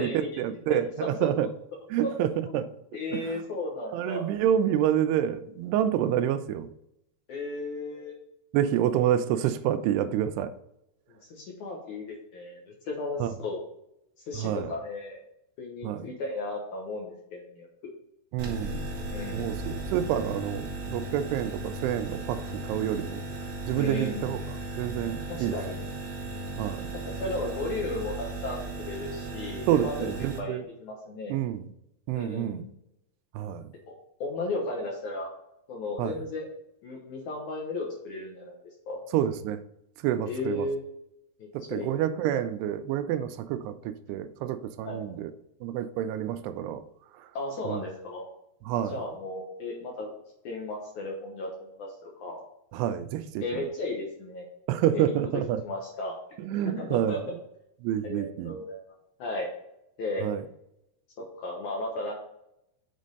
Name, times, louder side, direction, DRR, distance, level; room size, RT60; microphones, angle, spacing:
voice 1, 0.0-1.5 1.9-2.7 3.1-3.4 3.9-6.7 8.5-10.5 13.2-13.3 14.3-14.7 15.8-16.1 18.3-18.8 19.3-23.2 23.7-24.4 24.7-25.6 26.6-26.9 29.7-30.6 31.3-31.7 32.1-32.6 33.3-33.7 36.0-36.2 39.1-39.6 40.0-40.7 41.5-45.3 45.6-46.8 47.2-47.3 47.7-47.8 48.7-49.0 52.7-53.4 54.7-55.6 56.4-57.2 57.8-58.6 60.2-60.4, right 10 dB, 85° right, 10 dB, 2.7 m, -28 dB
voice 2, 2.9-4.2 7.3-8.1 11.1-13.6 14.3-15.2 15.6-17.9 19.1-19.5 23.8-24.4 25.3-25.8 27.0-30.1 30.4-31.4 32.1-32.7 33.9-34.0 34.2-35.3 35.7-36.5 36.8-38.6 38.9-39.0 40.3-40.8 41.4-42.1 44.8-45.0 47.3-48.3 48.9-50.1 50.4-52.4 53.4-54.5 54.9-55.1 55.6-56.1 56.5-57.2 58.0-58.8 59.2-59.5 60.0-60.2 61.4-62.1, left 2 dB, 65° left, -1 dB, 2.0 m, -35 dB
sound 1, 18.4-30.4, right 2 dB, 50° right, 1.5 m, -36 dB
7.3 x 4.2 x 5.2 m, 0.80 s
omnidirectional pair, 4.7 m